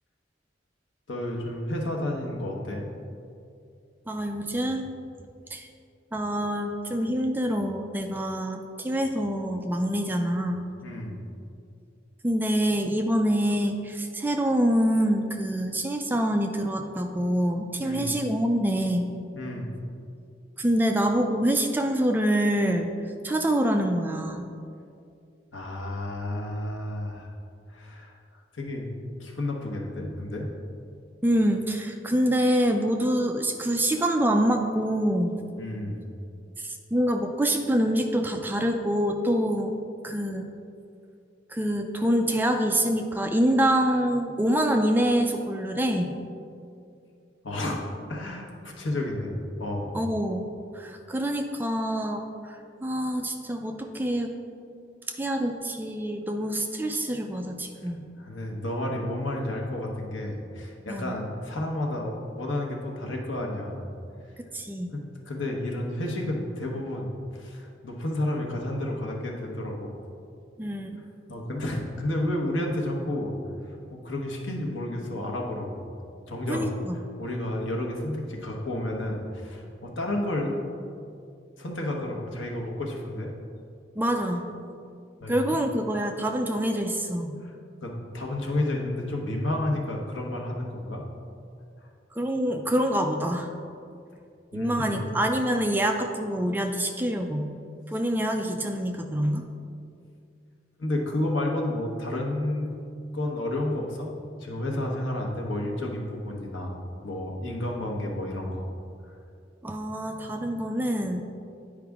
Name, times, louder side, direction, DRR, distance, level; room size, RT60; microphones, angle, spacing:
voice 1, 1.1-2.9 10.8-11.2 17.8-18.1 19.3-19.7 25.5-27.3 27.7-28.2 28.5-28.9 29.2-30.5 35.6-36.0 47.4-47.8 48.1-49.9 58.2-63.9 64.9-69.9 71.3-73.4 73.9-75.8 76.3-76.7 77.2-80.8 81.6-83.3 85.2-85.4 87.8-91.0 94.5-95.0 100.8-102.8 103.1-104.1 104.4-106.8 107.0-108.7 109.1-109.2, left 1 dB, 90° left, 0 dB, 1.1 m, -31 dB
voice 2, 4.1-4.9 5.5-5.7 6.1-10.7 12.2-19.1 20.6-24.5 31.2-35.3 36.6-39.8 40.0-40.5 41.5-46.1 49.9-50.4 50.7-54.4 55.1-58.0 60.9-61.2 64.4-64.9 70.6-70.9 76.5-77.0 84.0-84.5 85.3-87.4 92.1-93.5 94.5-97.5 97.9-99.5 109.6-111.2, equal, 10° right, 4 dB, 0.3 m, -26 dB
9.2 x 4.9 x 3.6 m, 2.4 s
head